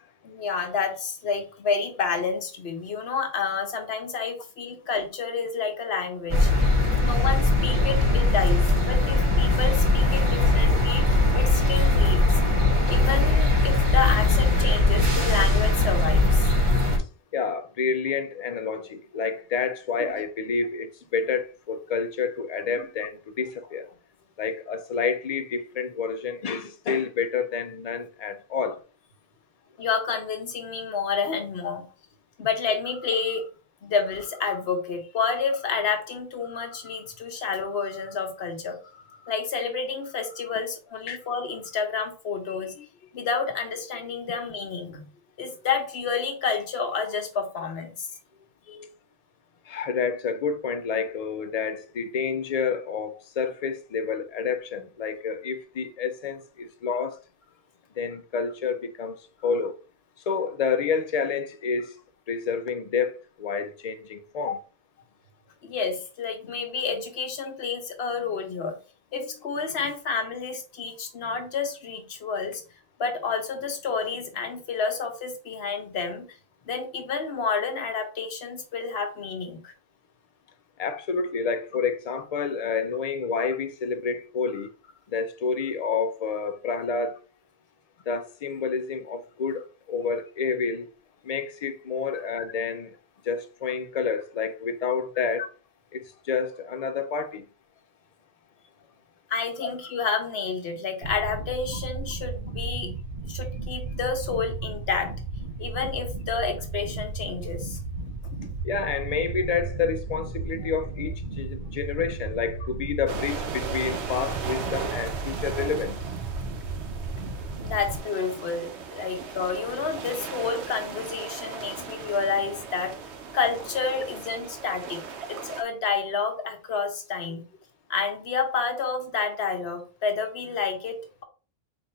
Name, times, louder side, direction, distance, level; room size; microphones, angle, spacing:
voice 1, 0.2-6.5 7.0-11.1 11.3-12.4 12.9-16.5 20.1-20.2 22.8-22.9 29.8-31.8 32.4-33.5 33.8-42.9 43.1-45.0 45.4-48.1 65.6-68.8 69.1-72.6 73.0-76.4 76.7-79.7 99.3-102.9 103.3-105.2 105.6-107.8 108.2-108.5 117.6-122.9 123.3-125.0 125.3-127.4 127.9-131.2, left 5 dB, 70° left, 1.1 m, -29 dB
sound 1, 6.3-17.0, left 2 dB, 30° right, 1.0 m, -20 dB
voice 2, 17.3-23.9 24.4-28.8 40.5-40.6 41.1-41.2 48.7-48.9 49.7-57.2 58.0-59.7 60.3-61.9 62.3-64.6 80.8-84.7 85.1-87.2 88.1-90.9 91.2-92.9 93.2-95.5 95.9-97.4 99.6-99.7 108.6-116.0 125.3-125.4, left 5 dB, 50° left, 0.4 m, -29 dB
sound 2, 101.0-118.0, right 3 dB, 55° right, 0.7 m, -34 dB
sound 3, 113.1-125.6, right 6 dB, 85° right, 1.0 m, -37 dB
3.9 x 2.5 x 4.2 m
omnidirectional pair, 1.1 m